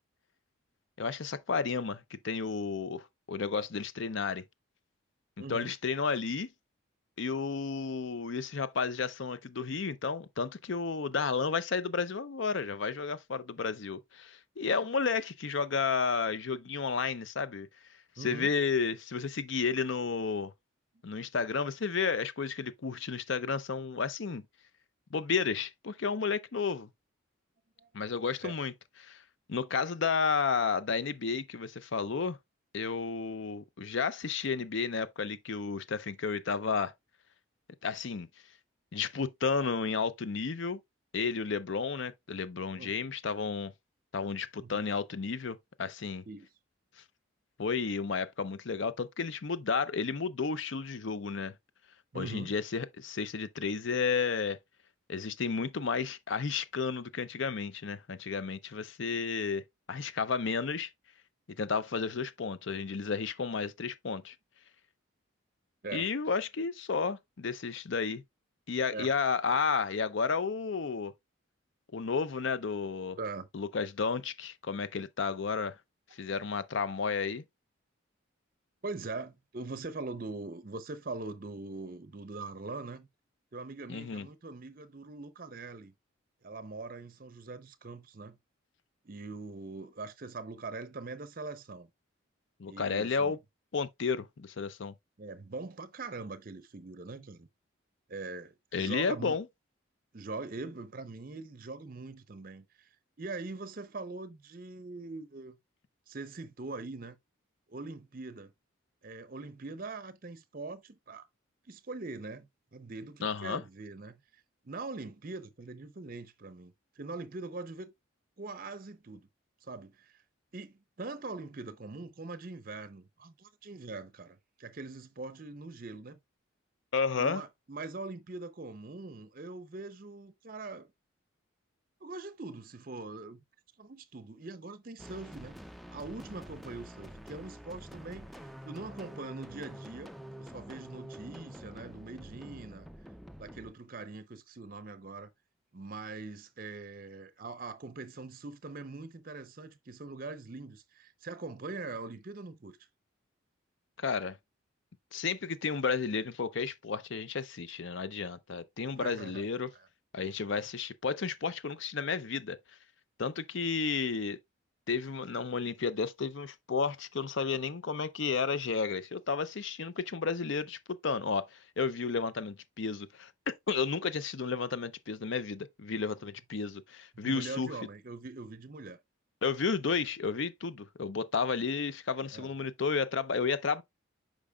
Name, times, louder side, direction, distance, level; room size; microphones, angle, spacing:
voice 1, 1.0-4.4 5.5-6.5 7.2-17.7 18.2-20.5 21.0-24.4 25.1-26.9 27.9-28.7 29.0-29.2 29.5-32.4 32.7-36.9 37.8-38.3 38.9-40.8 41.1-43.7 44.1-46.2 47.6-51.5 52.1-54.6 55.1-59.6 59.9-60.9 61.6-64.3 65.9-68.2 68.7-71.1 71.9-73.2 73.5-75.8 76.2-77.4 83.9-84.3 92.6-93.4 93.7-94.9 98.7-99.4 113.2-113.6 126.9-127.4 154.0-154.4 155.1-159.7 160.1-162.6 163.2-164.4 164.9-173.3 173.7-177.7 179.4-183.8, left 5 dB, 65° left, 0.5 m, -32 dB
voice 2, 5.4-5.7 18.2-18.5 27.8-27.9 28.4-28.5 42.8-42.9 44.6-44.8 46.3-46.5 52.1-52.5 65.8-66.1 68.9-69.1 73.2-73.5 78.8-83.1 83.5-85.9 86.4-88.4 89.0-91.9 92.7-93.4 95.2-97.5 98.1-99.4 100.1-102.9 103.2-105.6 106.1-107.2 107.7-108.5 109.0-111.3 111.7-117.9 118.4-119.3 119.6-120.2 120.5-126.2 127.1-130.9 132.0-133.4 133.8-135.6 135.9-140.1 140.4-142.9 143.4-145.3 145.7-152.8 159.0-159.5 159.7-159.9 177.1-179.0 182.3-182.5, right 3 dB, 45° right, 0.6 m, -42 dB
sound 1, 135.0-143.7, equal, ahead, 0.4 m, -47 dB
8.6 x 5.1 x 2.3 m
head